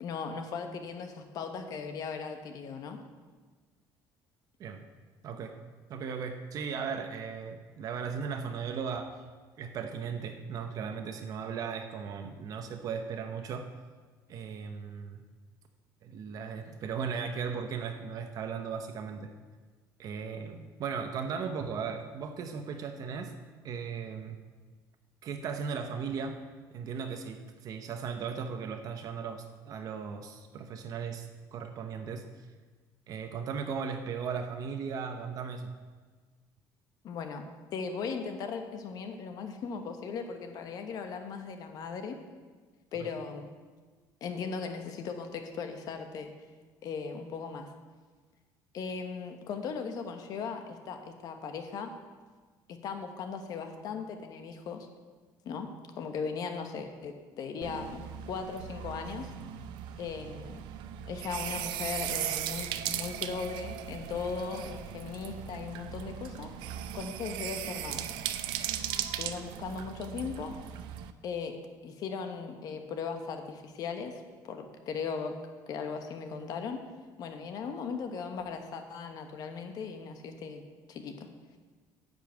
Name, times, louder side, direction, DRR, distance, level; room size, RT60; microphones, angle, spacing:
voice 1, 0.0-3.0 37.0-37.5 37.7-42.2 42.9-43.5 44.2-46.3 46.8-47.7 48.7-51.9 52.7-54.9 55.4-55.7 55.9-59.3 60.0-60.6 61.1-66.5 66.9-68.0 69.2-70.5 71.2-75.3 75.7-76.8 77.2-80.6 80.9-81.3, left 5 dB, 55° left, 6 dB, 1.2 m, -38 dB
voice 2, 5.2-5.6 5.9-9.1 9.6-13.7 14.3-15.2 16.0-19.3 20.0-23.3 23.6-24.4 25.2-26.4 26.7-31.3 31.5-32.3 33.1-35.7 43.0-43.2, right 6 dB, 50° right, 6 dB, 0.8 m, -37 dB
sound 1, 57.6-71.1, right 10 dB, 90° right, 0.6 m, -38 dB
10.0 x 5.5 x 8.1 m, 1.4 s
cardioid pair, 145°, 8 cm